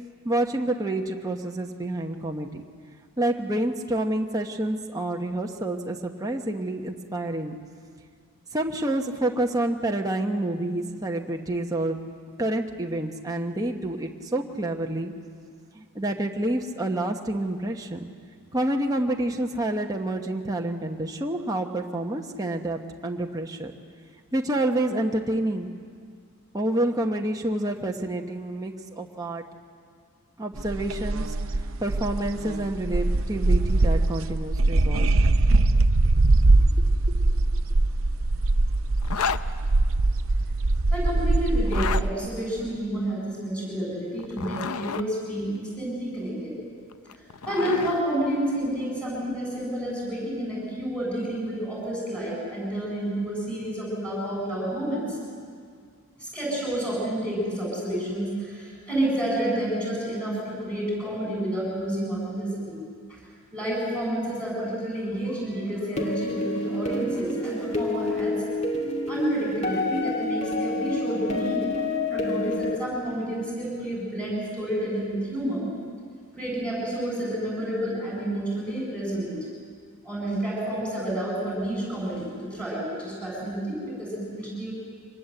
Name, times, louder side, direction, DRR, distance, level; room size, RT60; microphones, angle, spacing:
voice 1, 0.2-2.6 3.2-7.6 8.5-12.0 12.4-15.1 15.7-18.1 18.5-23.7 24.3-25.7 26.5-29.4 30.4-35.1 37.1-37.5, right 1 dB, 15° right, 1 dB, 1.0 m, -28 dB
sound 1, 30.6-42.1, right 2 dB, 60° right, 0.7 m, -22 dB
Zipper (clothing), 39.0-39.4 41.6-42.0 44.2-45.0 46.9-48.0, left 6 dB, 75° left, 0.6 m, -30 dB
voice 2, 40.9-46.6 47.1-55.2 56.2-62.8 63.5-68.4 69.1-71.6 72.1-75.7 76.3-79.4 80.0-84.7, right 1 dB, 5° left, -4 dB, 7.8 m, -29 dB
sound 2, 66.0-72.8, left 2 dB, 30° left, 2.3 m, -28 dB
25.0 x 20.0 x 7.8 m, 2.1 s
head